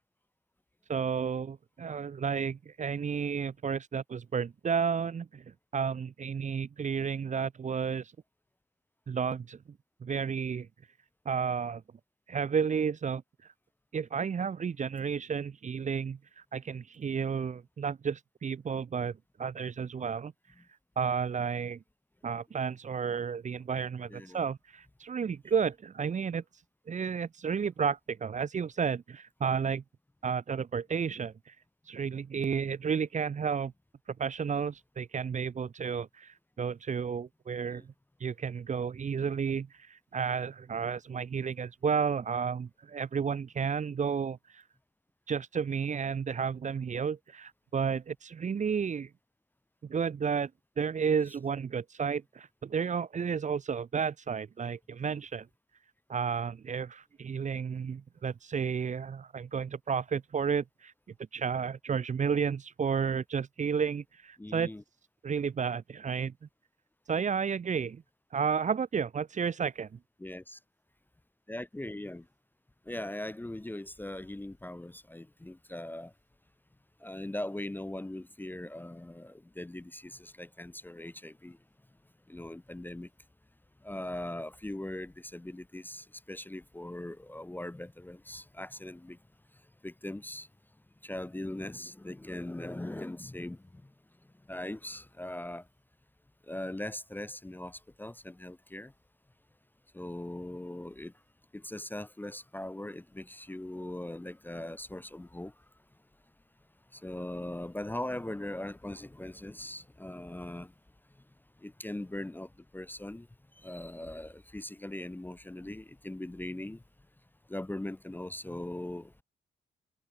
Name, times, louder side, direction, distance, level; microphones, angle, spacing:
voice 1, 0.9-5.4 5.7-8.1 9.1-9.6 10.0-10.7 11.2-11.8 12.3-13.2 13.9-16.2 16.5-20.3 21.0-21.8 22.2-26.4 26.9-29.8 30.2-31.5 31.9-33.7 34.2-37.9 38.2-44.6 45.3-49.1 49.8-50.5 50.8-55.5 56.1-60.9 61.3-64.7 65.2-66.3 67.1-68.0 68.3-70.0, right 6 dB, 40° right, 0.8 m, -32 dB
voice 2, 24.1-24.5 37.7-37.8 64.4-64.8 70.2-70.6 71.5-72.2 72.9-76.1 77.0-81.6 82.3-83.1 83.8-89.2 89.8-90.5 91.0-93.6 94.5-95.6 96.5-98.9 99.9-101.1 101.5-105.5 106.9-110.7 111.6-113.3 113.6-116.8 117.5-119.1, left 1 dB, 10° left, 0.7 m, -40 dB
supercardioid pair, 60°, 20 cm